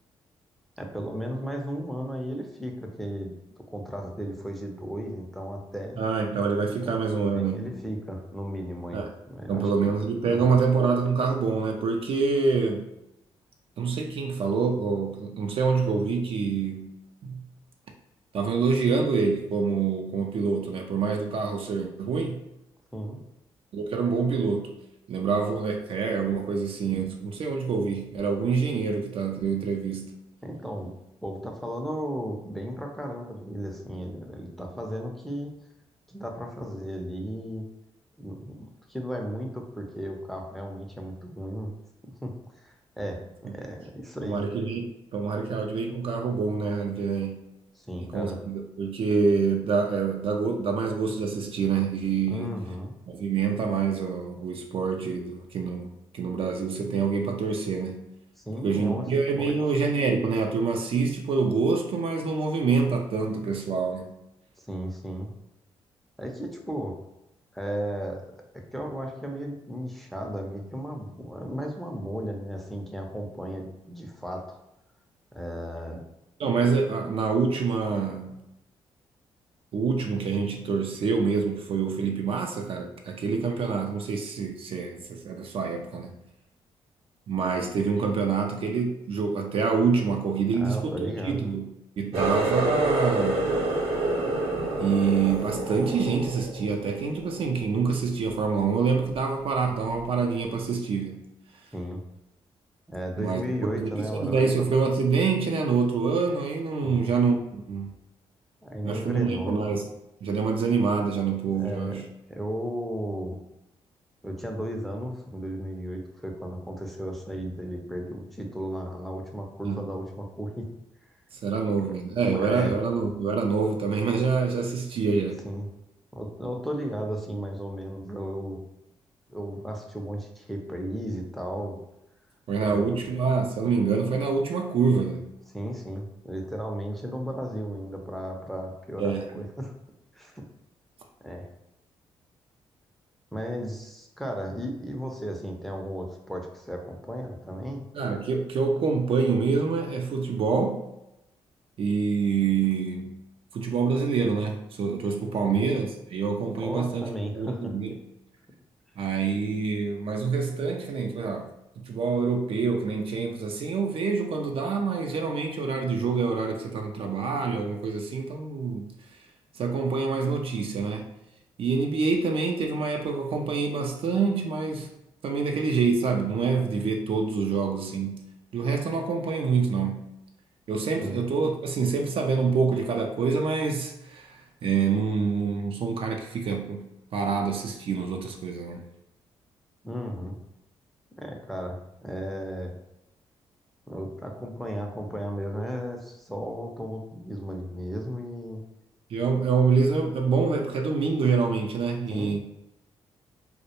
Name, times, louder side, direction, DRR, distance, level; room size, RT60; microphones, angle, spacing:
voice 1, 0.8-6.0 6.9-9.9 10.2-10.5 22.9-23.2 30.4-30.9 31.2-35.6 36.1-37.7 38.2-41.7 42.0-44.5 47.8-48.4 52.3-52.9 58.4-59.1 59.4-59.6 64.7-65.3 66.2-67.0 67.5-68.2 68.5-74.6 75.3-76.0 90.5-91.5 92.1-92.3 101.7-102.0 102.9-104.4 106.8-107.1 108.6-109.6 111.6-112.0 112.3-113.4 114.2-120.8 122.2-122.7 125.4-125.7 126.1-128.6 129.3-131.8 132.6-133.0 135.5-139.7 140.1-140.5 141.2-141.5 143.3-147.8 155.4-155.6 156.6-157.7 181.0-181.2 189.8-190.4 191.2-192.8 193.9-198.6 202.1-202.4, equal, ahead, 1 dB, 0.5 m, -35 dB
voice 2, 6.0-7.7 8.9-9.1 9.5-12.9 13.8-16.9 17.2-17.4 18.3-22.4 23.7-24.8 25.1-30.1 43.4-43.5 44.2-47.4 48.1-52.6 53.1-58.0 58.6-64.1 76.4-78.4 79.7-86.1 87.3-91.7 92.0-93.7 94.8-101.2 103.2-103.4 103.7-108.0 108.8-109.8 110.2-112.1 119.6-119.9 121.4-125.5 132.5-135.3 139.0-139.3 147.9-150.8 151.8-153.2 153.5-157.1 157.4-157.9 159.0-161.5 161.9-168.9 169.5-171.1 171.6-174.9 175.2-178.2 178.5-180.0 180.7-186.8 187.1-188.8 199.1-202.4, right 5 dB, 55° right, 3 dB, 0.4 m, -26 dB
Water tap faucet, 92.1-97.6 98.0-98.5 98.9-99.2 100.0-100.1, right 2 dB, 75° right, 0.7 m, -28 dB
2.1 x 2.1 x 2.8 m, 0.88 s
supercardioid pair, 60°, 11 cm